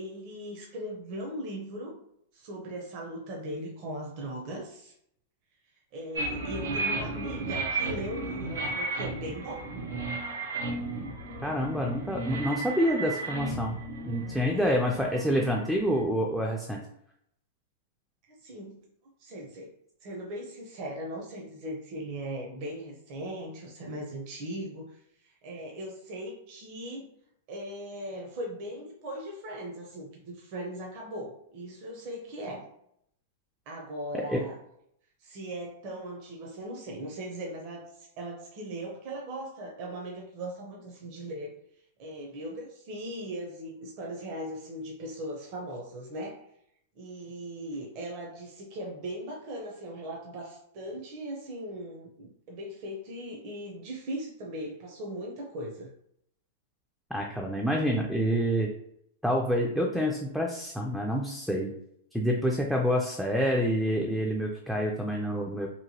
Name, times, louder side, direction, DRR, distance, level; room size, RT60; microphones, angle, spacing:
voice 1, 0.0-2.0 2.3-4.9 5.9-9.6 14.5-14.6 18.2-18.8 19.2-19.7 20.0-27.1 27.5-32.7 33.7-34.6 35.2-41.5 42.0-46.4 47.0-55.9, right 1 dB, 45° right, -1 dB, 0.6 m, -39 dB
sound 1, 6.1-16.0, right 2 dB, 85° right, 0.7 m, -34 dB
voice 2, 11.4-13.8 14.1-16.8 34.3-34.4 57.1-58.7 59.2-61.7 62.1-65.7, equal, ahead, -1 dB, 0.3 m, -27 dB
2.9 x 2.1 x 2.8 m, 0.74 s
hypercardioid pair, 140°, 0 cm